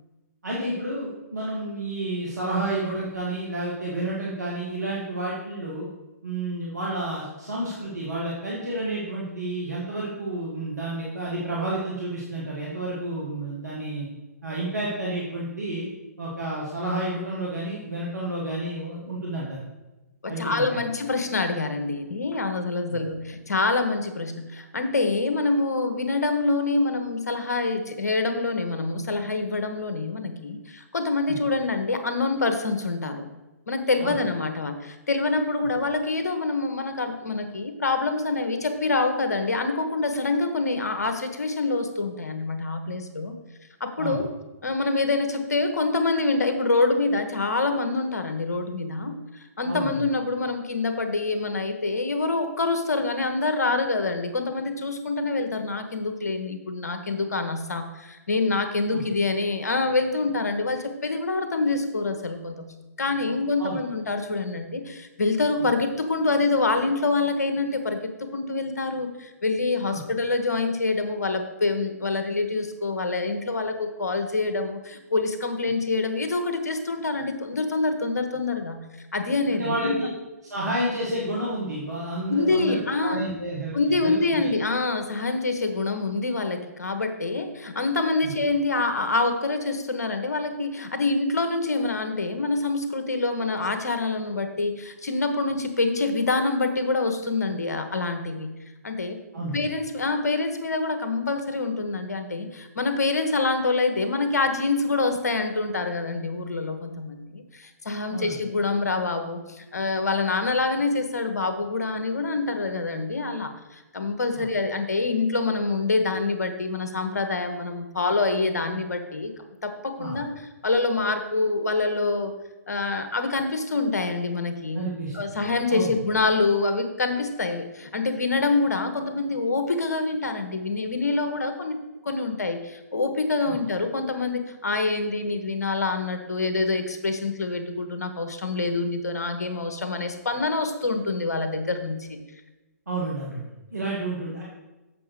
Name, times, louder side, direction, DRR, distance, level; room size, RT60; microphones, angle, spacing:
voice 1, 0.4-5.9 6.2-14.1 14.4-15.8 16.2-19.6 20.3-20.8 22.9-23.0 31.3-31.4 34.0-34.1 44.0-44.2 49.7-50.0 58.9-59.0 63.6-63.8 65.6-65.7 69.9-70.0 79.5-79.9 80.5-84.2 84.4-84.5 88.2-88.3 99.3-99.6 108.1-108.3 114.3-114.4 120.0-120.2 124.7-125.1 125.7-125.9 133.5-133.6 142.9-143.4 143.7-144.4, right 1 dB, 80° right, -5 dB, 1.9 m, -30 dB
voice 2, 20.2-33.2 33.7-43.4 43.8-44.3 44.6-78.9 79.1-80.1 82.3-83.2 83.7-98.5 98.8-99.2 99.5-119.3 119.6-122.3 122.7-124.9 125.1-131.8 132.0-142.2, left 3 dB, 70° left, 7 dB, 1.1 m, -26 dB
7.7 x 5.8 x 4.8 m, 1.1 s
figure-of-eight pair, 130°, 9 cm